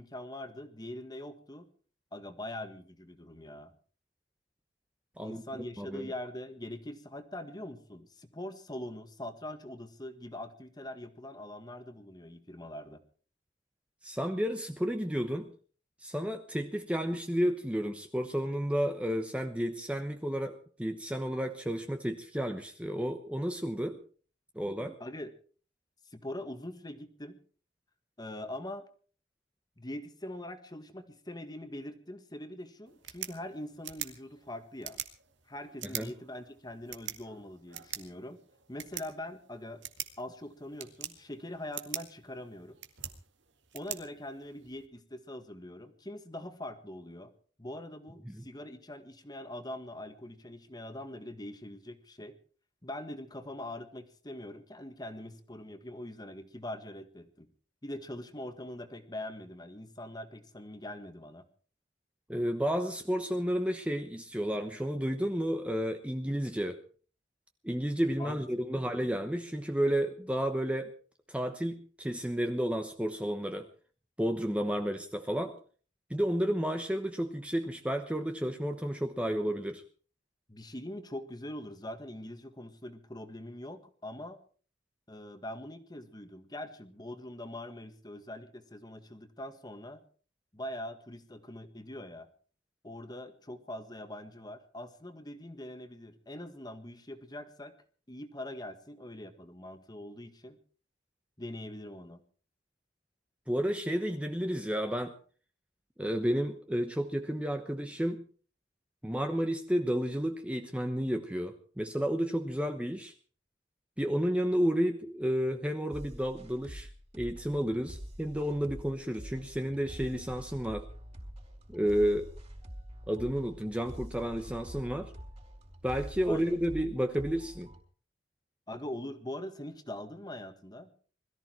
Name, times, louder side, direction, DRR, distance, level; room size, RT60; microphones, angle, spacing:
voice 1, 0.0-1.6 2.1-3.7 5.2-13.0 25.0-25.3 26.0-27.4 28.2-28.9 29.8-35.0 35.5-38.4 38.7-39.8 40.2-42.8 43.7-47.3 47.6-52.4 52.8-57.5 57.8-61.5 68.2-68.4 68.7-68.8 80.5-84.4 85.1-90.0 90.5-92.3 92.8-97.7 98.1-100.6 101.4-102.2 126.2-126.5 128.7-130.9, left 1 dB, 20° left, 9 dB, 1.7 m, -43 dB
voice 2, 5.8-6.1 14.0-15.5 16.0-24.0 24.5-25.0 35.8-36.1 48.2-48.5 62.3-66.8 67.6-70.9 71.3-73.7 74.2-75.6 76.1-79.8 103.5-105.2 106.0-108.2 109.0-113.1 114.0-120.9 121.7-122.3 123.1-125.1 125.8-127.7, equal, 5° right, 6 dB, 1.0 m, -31 dB
sound 1, 32.9-44.9, right 11 dB, 70° right, 2.1 m, -44 dB
sound 2, 115.9-127.8, equal, 35° right, 4.6 m, -46 dB
21.5 x 14.0 x 4.6 m, 0.41 s
head